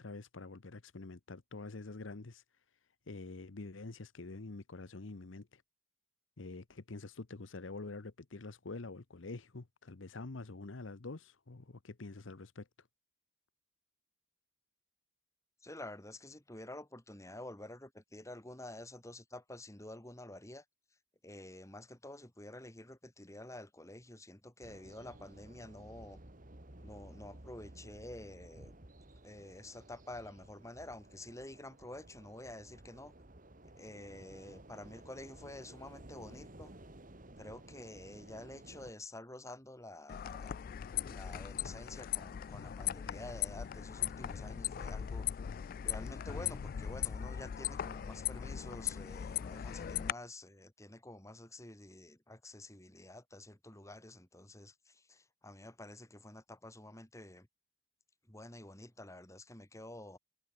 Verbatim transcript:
otra vez para volver a experimentar todas esas grandes eh, vivencias que viven en mi corazón y en mi mente. Eh, ¿qué piensas tú? ¿Te gustaría volver a repetir la escuela o el colegio? Tal vez ambas o una de las dos. ¿O, o qué piensas al respecto? Sí, la verdad es que si tuviera la oportunidad de volver a repetir alguna de esas dos etapas, sin duda alguna lo haría. Eh, más que todo, si pudiera elegir, repetiría la del colegio. Siento que debido a la pandemia no, no, no aproveché eh, esta etapa de la mejor manera, aunque sí le di gran provecho, no voy a decir que no. Eh, para mí el colegio fue sumamente bonito. Creo que ya el hecho de estar rozando la, la adolescencia con, con la mayoría de edad de esos últimos años fue algo realmente bueno, porque bueno, uno ya tiene como más permisos, eh, lo dejan salir más, eh, tiene como más accesibili- accesibilidad a ciertos lugares, entonces a mí me parece que fue una etapa sumamente buena y bonita. La verdad es que me quedo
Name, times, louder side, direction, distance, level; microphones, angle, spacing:
voice 1, 0.0-2.4 3.1-5.6 6.4-12.7, left 3 dB, 80° left, 1.0 m, -46 dB
voice 2, 15.6-20.7 21.2-26.2 26.8-28.8 29.2-33.1 33.8-36.7 37.4-40.5 41.0-45.3 45.8-57.5 58.2-60.2, left 1 dB, 15° left, 3.3 m, -49 dB
Birdsong and wind through trees in Stockwood Park, 24.6-38.9, right 1 dB, 45° right, 2.4 m, -55 dB
sound 1, 40.1-50.1, left 10 dB, 45° left, 0.3 m, -39 dB
head